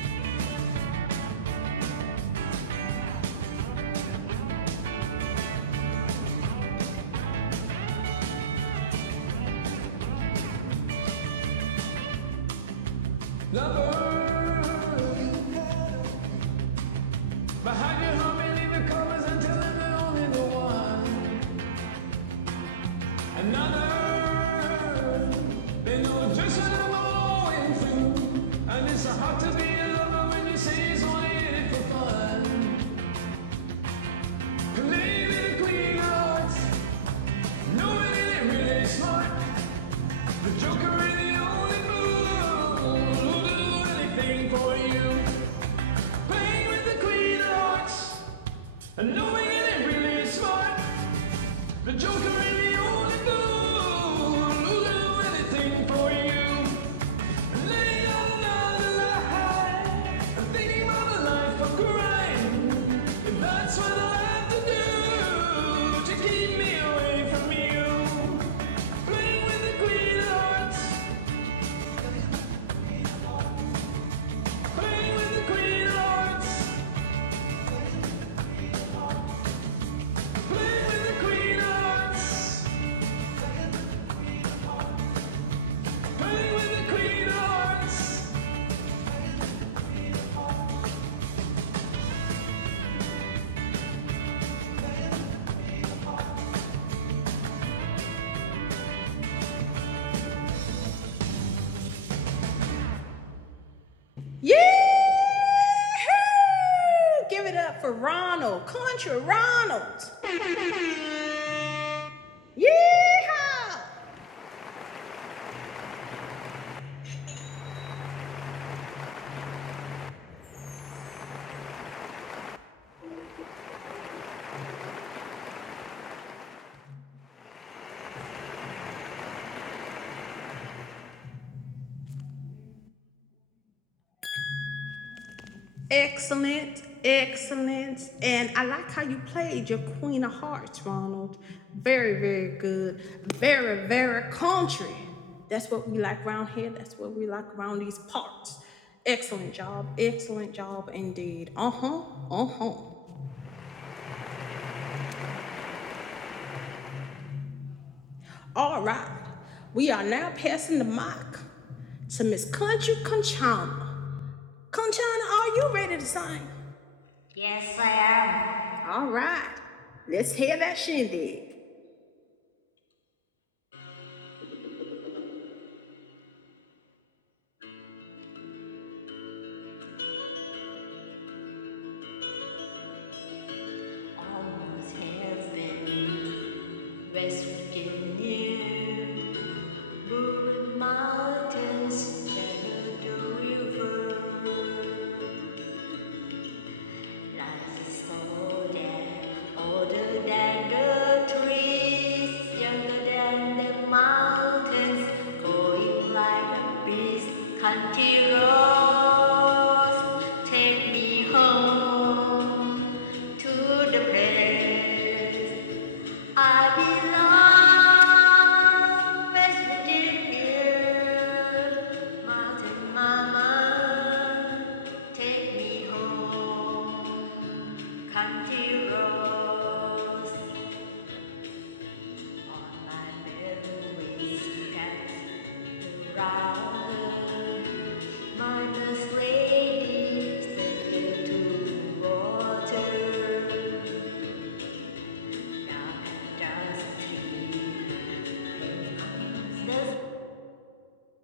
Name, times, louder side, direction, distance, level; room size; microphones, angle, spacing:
voice 1, 0.0-103.2, right 7 dB, 60° right, 1.1 m, -27 dB
voice 2, 104.2-112.2 112.6-122.6 123.0-127.0 127.4-132.6 134.2-136.7 137.0-145.2 145.5-148.8 149.1-152.8 153.1-157.8 158.2-161.5 161.8-164.4 164.7-166.7 168.8-169.5 170.1-171.4, left 5 dB, 20° left, 0.4 m, -28 dB
voice 3, 167.4-169.2 173.7-176.0 177.6-249.9, left 6 dB, 65° left, 1.1 m, -26 dB
21.5 x 8.2 x 5.5 m
figure-of-eight pair, 90°, 0 cm